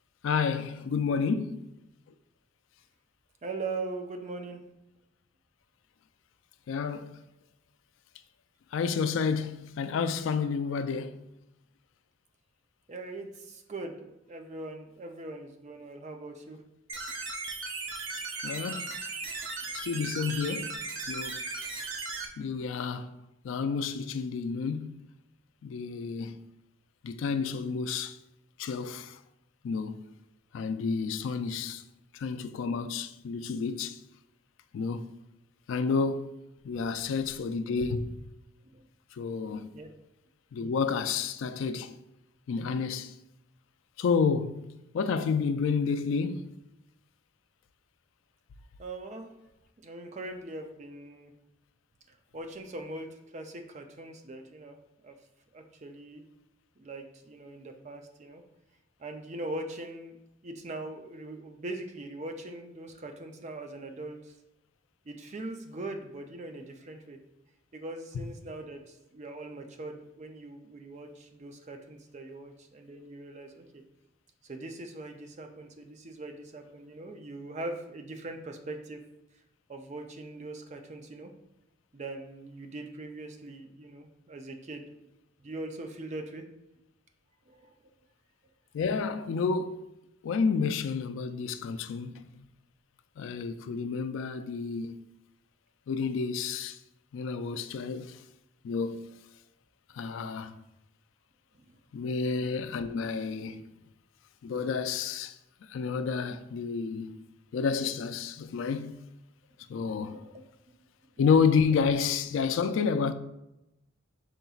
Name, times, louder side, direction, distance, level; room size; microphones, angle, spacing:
voice 1, 0.2-1.7 6.7-7.2 8.7-11.3 18.4-18.9 19.7-21.4 22.4-23.2 23.4-25.1 25.6-26.4 27.0-28.2 28.6-29.2 29.6-30.0 30.5-31.8 32.1-34.0 34.7-35.2 35.7-36.3 36.6-38.2 39.1-39.7 40.5-42.0 42.5-43.1 44.0-46.6 88.7-89.9 90.2-92.3 93.2-95.0 95.9-96.8 97.1-98.2 98.6-99.0 99.9-100.6 101.9-103.6 104.4-105.4 105.7-107.2 107.5-109.0 109.7-110.1 111.2-113.1, left 5 dB, 75° left, 0.3 m, -30 dB
voice 2, 3.4-4.6 12.9-16.6 19.7-19.8 38.6-38.8 39.7-40.0 48.8-49.3 49.8-51.3 52.3-54.8 55.0-55.2 55.5-56.2 56.8-58.4 59.0-60.2 60.4-64.3 65.0-67.2 67.7-73.8 74.4-79.0 79.7-81.3 81.9-85.0 85.4-86.4 87.5-87.7 101.5-101.8 109.6-110.4 112.8-112.9, right 2 dB, 35° right, 0.4 m, -41 dB
sound 1, 16.9-22.3, right 3 dB, 80° right, 0.6 m, -37 dB
5.5 x 3.8 x 2.3 m
head